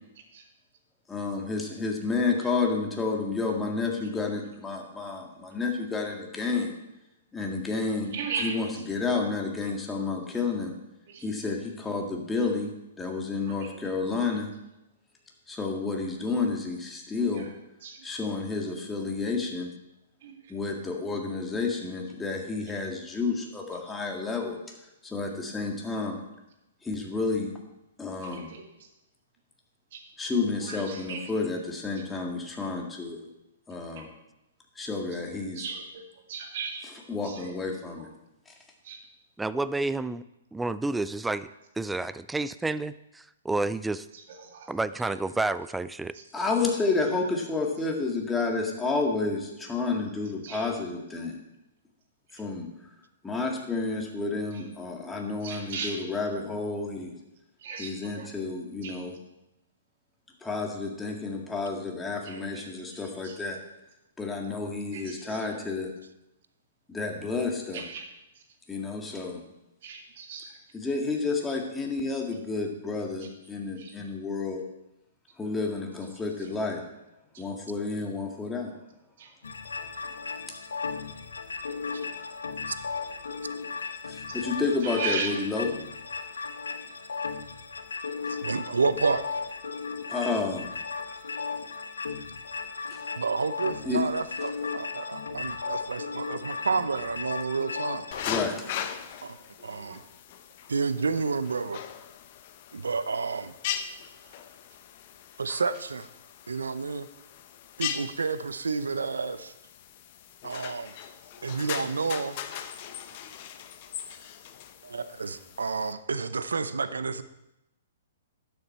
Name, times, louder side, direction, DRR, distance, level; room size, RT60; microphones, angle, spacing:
voice 1, 1.1-6.7 7.3-8.1 8.4-10.7 11.2-12.7 13.0-14.5 15.5-17.5 18.0-19.7 20.5-24.6 25.0-26.2 26.8-27.5 28.0-28.5 30.2-33.2 33.7-34.1 34.8-35.6 37.1-38.1 46.3-51.4 52.3-52.7 53.2-57.1 57.8-59.2 60.4-63.6 64.2-65.9 66.9-67.8 68.7-69.4 70.7-74.6 75.4-76.8 77.4-78.7 84.1-85.7 90.1-90.7 92.9-93.0 93.9-94.0 98.3-98.7, left 4 dB, 10° left, 1 dB, 1.8 m, -30 dB
voice 2, 8.1-8.6 11.1-11.3 13.5-13.9 17.3-17.5 17.8-18.1 20.2-20.5 28.2-28.7 29.9-30.0 30.6-31.3 34.0-34.1 35.1-36.0 36.3-36.9 37.2-37.5 37.9-38.0 38.8-39.0 44.1-44.7 46.1-46.2 50.4-50.7 54.5-54.6 55.4-55.9 57.6-58.3 58.8-59.0 62.2-62.6 62.9-63.4 64.9-65.5 67.7-68.1 68.4-68.5 69.8-70.6 73.2-73.3 73.8-74.0 76.4-76.5 77.3-77.4 79.2-79.3 84.8-85.4 98.2-98.3 98.6-98.9 99.6-100.0 104.2-104.3, right 5 dB, 55° right, 3 dB, 2.1 m, -38 dB
voice 3, 39.4-40.2 40.5-41.5 41.8-44.1 44.7-46.1, right 2 dB, 5° right, 15 dB, 0.3 m, -30 dB
sound 1, 79.4-98.3, left 5 dB, 85° left, 1.0 m, -36 dB
voice 4, 88.3-89.4 93.2-98.1 99.2-99.4 99.6-100.0 100.7-101.8 102.7-103.5 105.4-106.1 106.5-107.1 107.8-109.5 110.4-110.9 111.4-112.4 114.8-117.2, right 4 dB, 90° right, 13 dB, 0.7 m, -30 dB
sound 2, 98.1-115.9, left 9 dB, 50° left, 0.8 m, -39 dB
12.0 x 7.6 x 4.3 m, 0.91 s
hypercardioid pair, 130°, 0 cm